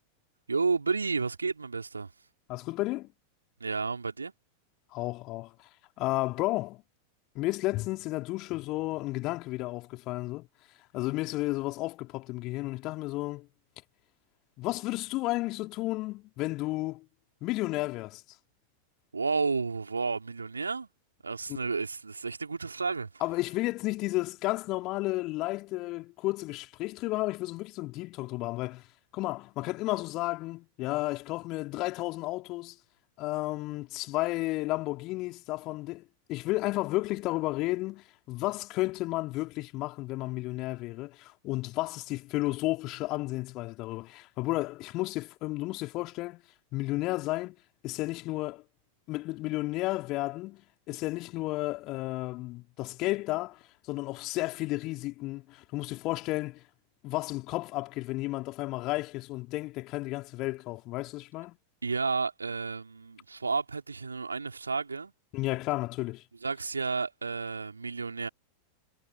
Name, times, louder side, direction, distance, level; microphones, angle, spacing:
voice 1, 0.5-2.1 3.6-4.3 19.1-20.9 21.2-23.1 61.8-65.1 66.4-68.3, right 4 dB, 75° right, 3.6 m, -31 dB
voice 2, 2.5-3.1 4.9-5.7 6.0-6.8 7.4-10.5 10.9-13.5 14.6-17.1 17.4-18.2 21.5-21.6 23.2-28.9 29.1-32.8 33.2-36.0 36.3-46.4 46.7-47.6 47.8-48.6 49.1-56.6 57.0-61.6 65.3-66.2, left 20 dB, 40° left, 3.6 m, -32 dB
figure-of-eight pair, 90°, 0 cm